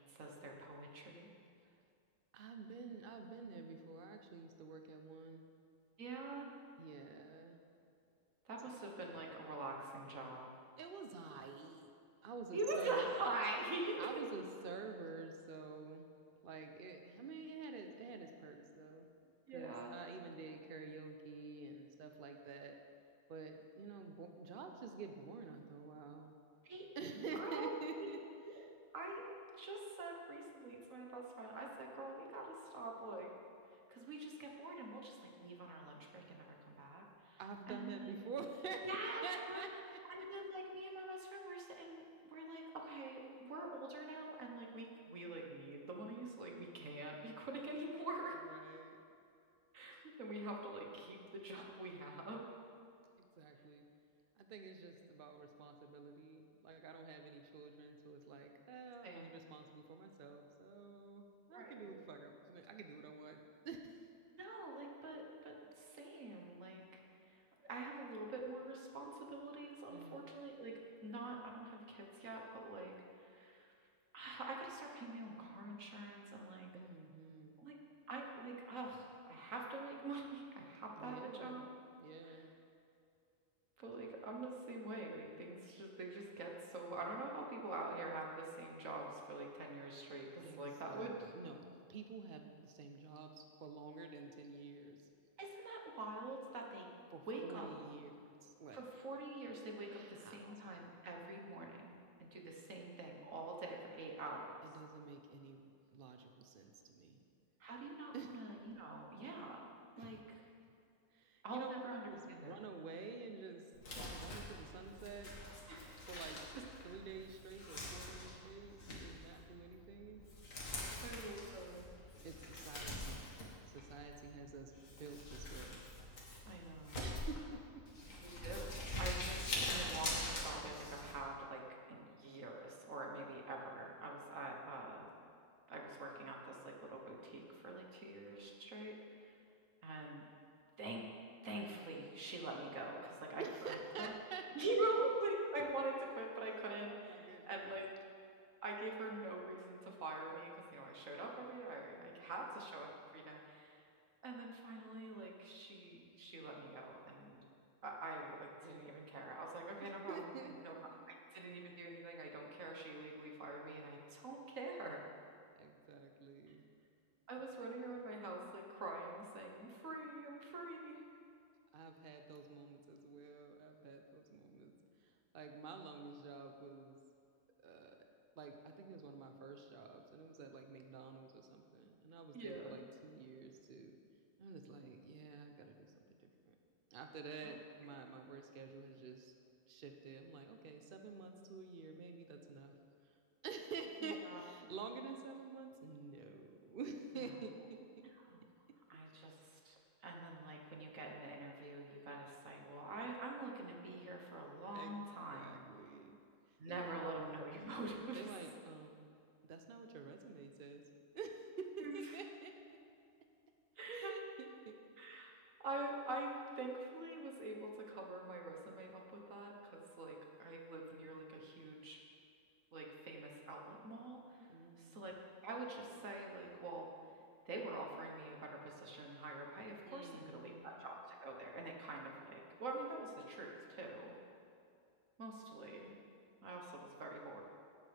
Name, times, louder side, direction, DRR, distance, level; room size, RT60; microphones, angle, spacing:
voice 1, 0.1-1.3 6.0-6.5 8.4-10.5 12.5-14.1 19.5-19.9 26.6-26.9 27.3-27.7 28.0-28.1 28.9-29.2 29.6-33.3 33.7-37.4 37.7-38.1 38.8-39.6 40.1-48.4 49.7-52.5 59.0-59.3 61.5-62.0 64.3-67.0 67.3-70.7 71.0-73.7 74.1-76.7 77.6-77.8 78.1-81.7 82.2-82.5 83.8-91.3 95.4-96.9 97.3-97.7 98.7-104.5 107.6-109.6 110.0-110.4 111.4-112.5 115.7-116.1 116.5-116.6 121.0-121.9 126.4-127.0 128.2-135.1 135.7-138.9 139.2-139.4 139.8-140.2 140.8-141.0 141.4-143.4 143.7-144.1 144.5-147.9 148.6-153.9 154.2-157.4 157.8-160.2 160.6-160.8 161.1-165.0 166.5-166.6 167.3-171.0 182.3-182.8 187.4-187.5 194.0-194.4 198.2-198.4 198.9-205.5 206.6-208.4 211.8-212.2 213.8-214.1 215.0-215.3 215.6-222.0 222.7-225.1 225.4-226.9 227.4-234.1 235.2-235.9 236.4-237.4, right 2 dB, 90° right, 1 dB, 1.7 m, -45 dB
voice 2, 2.3-5.4 6.8-7.6 10.8-11.9 12.2-13.0 14.0-16.1 16.4-22.8 23.3-26.3 27.0-28.2 28.5-28.7 37.4-38.9 39.2-40.0 48.5-49.0 53.2-53.9 54.4-64.0 69.9-70.3 76.7-77.6 81.0-81.6 82.0-82.5 90.4-95.1 97.1-98.8 99.9-100.7 104.6-107.2 108.1-108.3 110.0-110.2 111.1-111.7 112.1-115.3 116.1-116.4 116.8-120.2 120.9-121.1 122.2-123.3 123.7-125.8 127.0-127.8 143.4-144.7 146.8-147.7 151.9-152.3 160.1-161.0 165.6-166.6 171.7-174.7 175.0-177.0 177.6-178.0 178.4-184.0 184.4-185.9 186.2-186.5 186.9-189.3 189.7-192.7 193.4-197.9 204.7-205.0 205.3-206.2 206.5-206.9 208.1-209.1 209.4-210.8 211.1-211.7 211.9-212.8 213.9-214.8 224.5-225.0 229.9-230.7, right 4 dB, 50° right, 5 dB, 0.9 m, -50 dB
Crumpling crinkling, 113.7-131.1, left 1 dB, 85° left, 2.2 m, -45 dB
17.0 x 8.4 x 3.4 m, 2.5 s
omnidirectional pair, 1.3 m